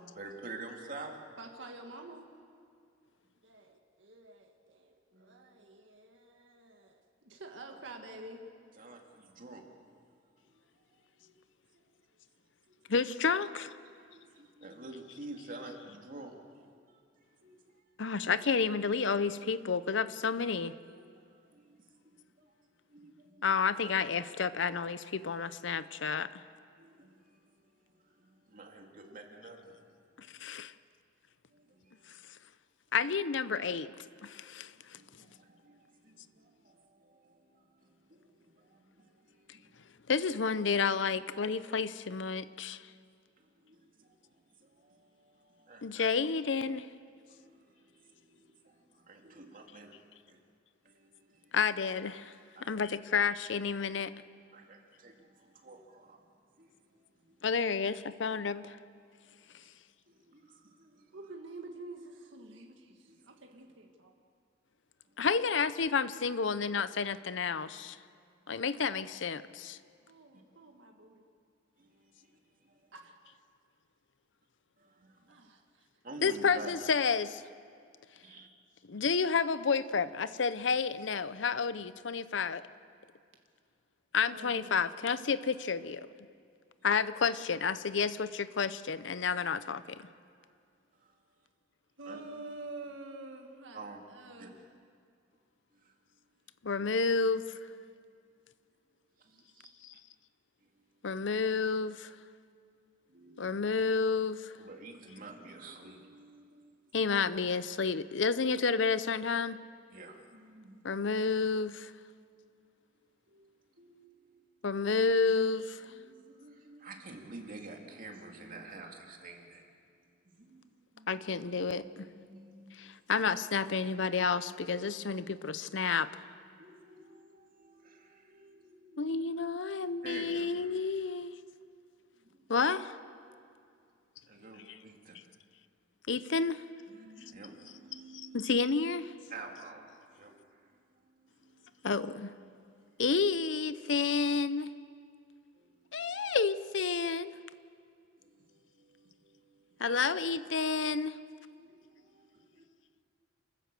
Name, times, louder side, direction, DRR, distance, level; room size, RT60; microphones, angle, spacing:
voice 1, 0.2-1.2 5.1-5.6 8.8-10.1 10.5-11.3 11.7-12.0 12.7-12.8 13.9-17.0 17.3-17.6 18.0-18.2 19.9-20.2 20.8-22.6 22.9-23.6 26.8-30.3 31.5-32.3 34.9-39.7 43.4-46.2 47.3-49.9 50.3-50.4 50.8-51.6 52.6-52.8 54.5-56.2 56.6-57.4 59.5-59.8 60.1-61.2 63.1-63.5 65.1-65.2 71.8-72.9 74.8-75.5 76.0-76.7 78.1-78.5 78.9-79.1 90.9-91.2 92.1-92.2 93.7-94.0 94.4-94.5 95.7-95.9 99.2-100.0 100.6-100.8 103.1-103.6 104.6-106.9 109.9-111.1 113.3-114.6 115.9-119.6 120.4-121.2 121.7-122.9 126.6-129.2 130.0-130.5 132.2-132.5 134.2-135.2 136.9-138.6 139.3-141.8 142.5-143.0 145.5-146.2 148.2-149.7 151.5-152.4, right 2 dB, 45° right, 2 dB, 2.5 m, -51 dB
voice 2, 1.4-2.3 3.4-8.4 61.1-64.1 70.0-71.2 72.9-73.2 75.3-75.9 76.5-76.7 84.2-84.9 92.0-93.8 94.1-94.7 104.9-105.4 115.0-115.2, right 2 dB, 80° right, 2 dB, 1.9 m, -48 dB
voice 3, 12.9-13.7 18.0-20.7 23.4-26.3 30.2-30.7 32.9-33.9 34.2-35.0 40.1-42.8 45.8-46.9 51.5-52.3 52.7-54.1 57.4-58.8 65.2-68.0 68.5-69.8 76.2-77.4 78.9-82.6 84.1-86.1 86.8-90.1 96.6-97.6 99.8-99.9 101.0-102.1 103.4-104.6 106.9-109.6 110.8-111.9 114.6-115.9 121.1-122.1 122.7-126.1 129.0-131.3 132.5-133.0 136.1-136.6 138.1-139.1 141.8-142.3 143.0-144.7 145.9-147.4 149.8-151.2, left 5 dB, 75° left, 15 dB, 0.7 m, -30 dB
28.5 x 15.0 x 6.8 m, 2.3 s
head